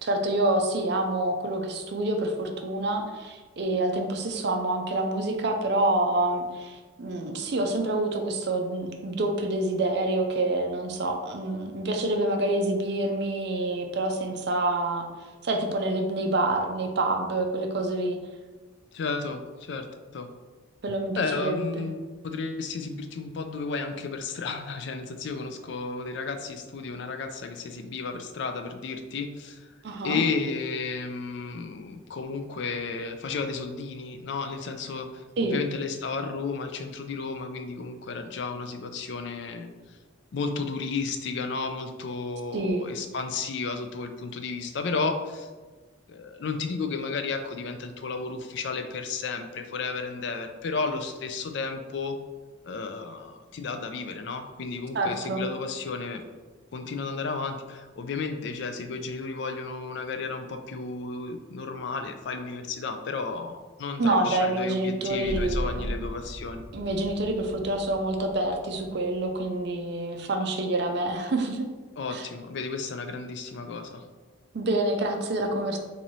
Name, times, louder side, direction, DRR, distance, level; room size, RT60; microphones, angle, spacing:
voice 1, 0.0-15.1 15.4-18.2 20.8-21.9 29.8-30.2 35.4-35.6 42.5-42.9 54.9-55.4 64.0-66.0 66.7-71.6 72.1-72.3 74.5-75.8, right 2 dB, 55° right, 3 dB, 0.5 m, -27 dB
voice 2, 18.9-19.9 20.1-20.3 21.2-29.7 30.0-39.7 40.3-45.5 46.1-52.2 52.6-56.2 56.7-66.6 72.0-74.0, left 4 dB, 55° left, 7 dB, 0.3 m, -33 dB
sound 1, 65.1-69.4, equal, 35° right, 1.2 m, -36 dB
3.0 x 2.7 x 4.0 m, 1.3 s
head